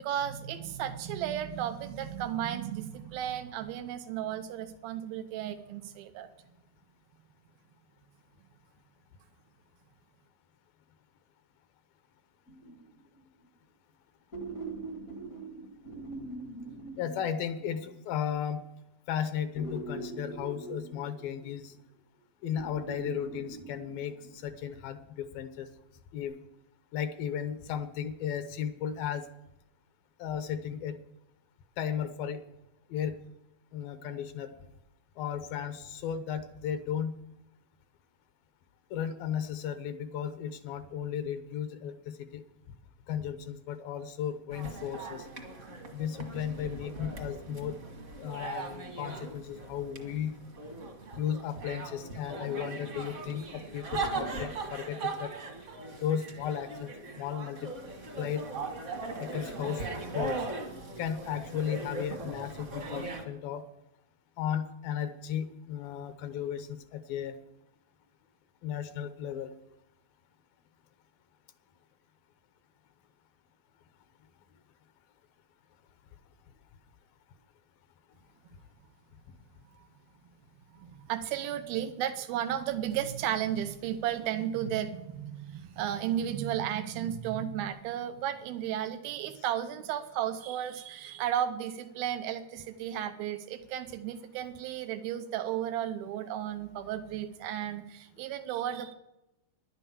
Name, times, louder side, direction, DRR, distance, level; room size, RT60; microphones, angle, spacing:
voice 1, 0.0-6.3 80.7-98.9, right 10 dB, 90° right, 10 dB, 2.7 m, -34 dB
sound 1, 12.5-13.2 14.3-17.9 19.5-21.8 22.5-24.5 26.2-26.3, right 2 dB, 55° left, 0.9 m, -42 dB
voice 2, 17.0-18.6 19.1-21.7 22.4-25.7 26.1-26.4 26.9-29.3 30.2-31.0 31.8-32.4 32.9-33.1 33.7-34.5 35.2-37.1 38.9-42.4 43.1-45.3 45.9-47.8 48.2-50.3 51.2-55.3 56.0-56.9 57.2-57.7 58.2-58.4 59.2-59.8 60.1-60.4 61.0-63.7 64.4-67.4 68.6-69.5, left 9 dB, 80° left, 10 dB, 2.7 m, -35 dB
sound 2, 44.5-63.2, right 3 dB, 45° right, 1.0 m, -39 dB
11.0 x 9.7 x 7.2 m, 0.88 s
omnidirectional pair, 4.1 m